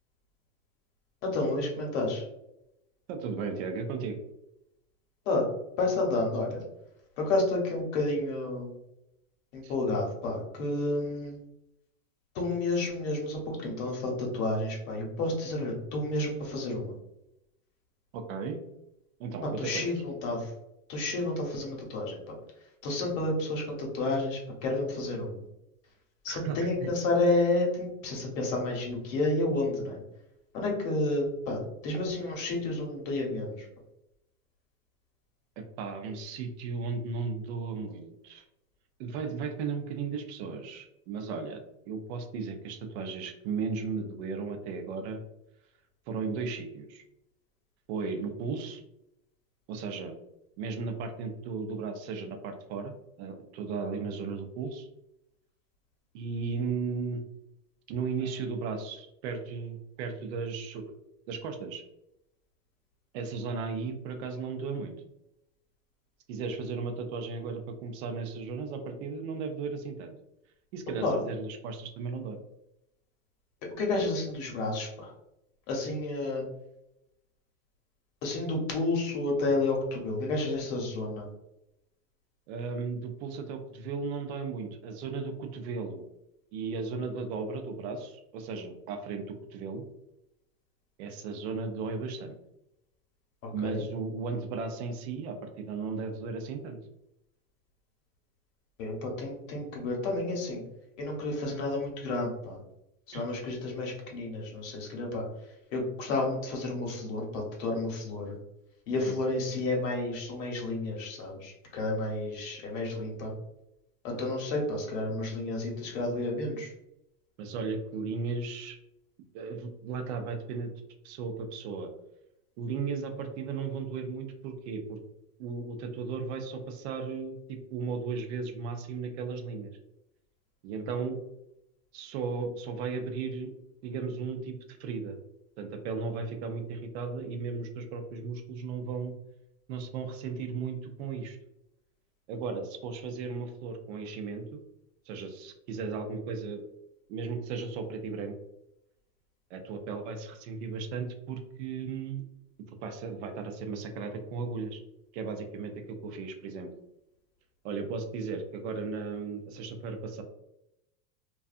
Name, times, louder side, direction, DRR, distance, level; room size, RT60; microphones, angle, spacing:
voice 1, 1.2-2.2 5.3-5.5 5.8-6.6 7.2-8.7 9.5-11.4 12.3-16.9 19.4-20.5 20.9-22.4 22.8-25.4 26.2-30.0 30.5-33.7 71.0-71.2 73.8-75.1 75.7-76.5 78.2-81.3 93.4-93.8 98.8-100.6 101.0-102.6 103.1-105.2 105.7-108.4 108.9-113.3 114.0-116.7, left 2 dB, 55° left, 0 dB, 1.0 m, -30 dB
voice 2, 3.1-4.2 9.6-9.7 18.1-18.6 19.2-20.0 26.3-26.9 35.6-38.5 39.0-45.2 46.1-47.0 47.9-48.8 49.7-50.1 50.6-52.9 53.2-54.9 56.1-57.2 57.9-60.9 61.3-61.8 63.1-65.0 66.3-70.1 70.7-72.4 82.5-86.0 86.5-89.8 91.0-92.3 93.5-96.8 103.1-103.3 108.9-109.2 117.4-118.8 119.3-120.7 121.0-121.9 122.6-125.0 125.4-129.7 130.6-131.2 131.9-133.5 133.8-135.2 135.6-139.2 139.7-141.4 142.3-144.6 145.1-146.6 147.1-148.3 149.5-152.2 152.7-154.8 155.1-156.7 157.6-160.2, right 4 dB, 45° right, 6 dB, 0.5 m, -35 dB
2.5 x 2.4 x 2.4 m, 0.86 s
supercardioid pair, 135°, 47 cm